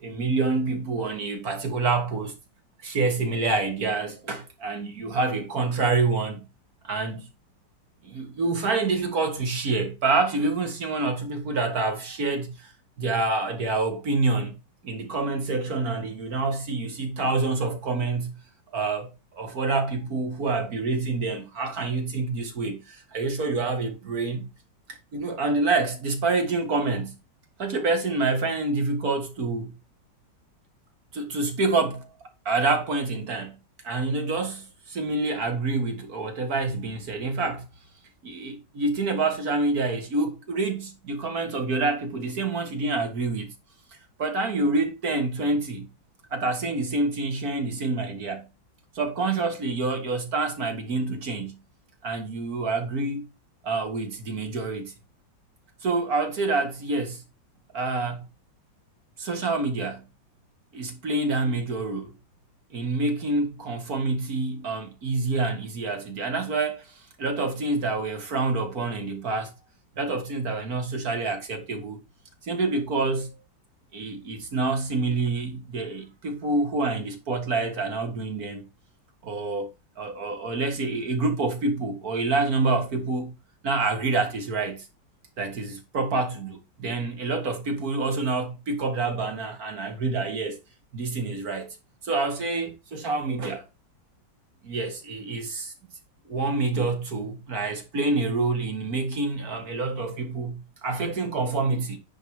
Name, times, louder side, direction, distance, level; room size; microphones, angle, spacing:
voice 1, 0.0-2.3 2.8-6.5 6.8-7.3 8.0-12.7 13.0-14.6 14.8-18.4 18.7-24.5 25.1-27.2 27.6-29.8 31.1-32.1 32.5-33.6 33.8-37.6 38.2-43.5 44.2-45.9 46.3-48.5 49.0-51.6 52.0-53.3 53.6-54.9 55.8-57.2 57.7-58.2 59.2-60.0 60.7-62.1 62.7-69.5 70.0-72.0 72.4-73.3 73.9-78.6 79.2-79.7 80.0-83.3 83.6-84.9 85.4-90.6 90.9-91.8 92.0-93.6 94.6-95.7 96.3-102.0, right 3 dB, 50° right, 2.3 m, -27 dB
10.0 x 3.9 x 4.8 m
omnidirectional pair, 2.0 m